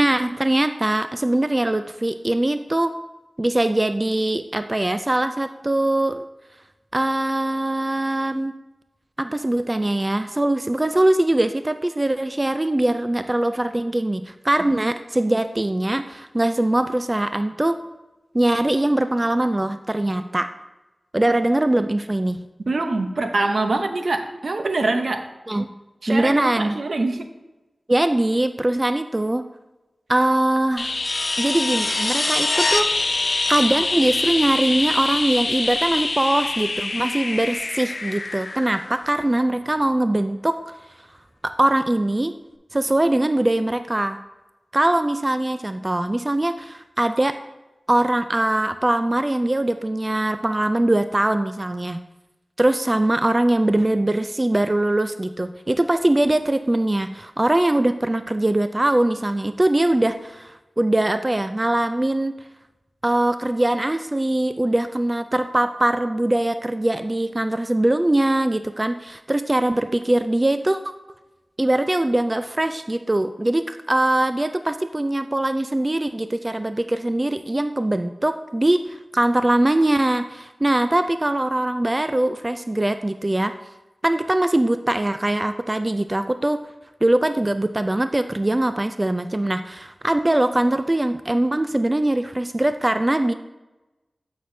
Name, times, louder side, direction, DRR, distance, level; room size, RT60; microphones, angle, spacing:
voice 1, 0.0-2.9 3.4-6.2 6.9-8.5 9.2-17.8 18.3-20.5 21.1-22.4 25.5-25.7 26.1-26.8 27.9-29.4 30.1-30.9 31.4-32.9 33.5-40.7 41.4-42.3 42.7-44.2 44.7-47.4 47.9-52.0 52.6-62.3 63.0-70.8 71.6-83.5 84.0-86.6 87.0-93.3, right 1 dB, 30° right, 9 dB, 0.3 m, -22 dB
voice 2, 22.7-25.3 26.0-27.3, right 2 dB, 75° right, 7 dB, 0.6 m, -24 dB
sound 1, 30.8-39.4 41.8-41.9, left 3 dB, 60° left, 0.4 m, -24 dB
8.3 x 6.0 x 2.7 m, 1.0 s
wide cardioid pair, 50°, 0 cm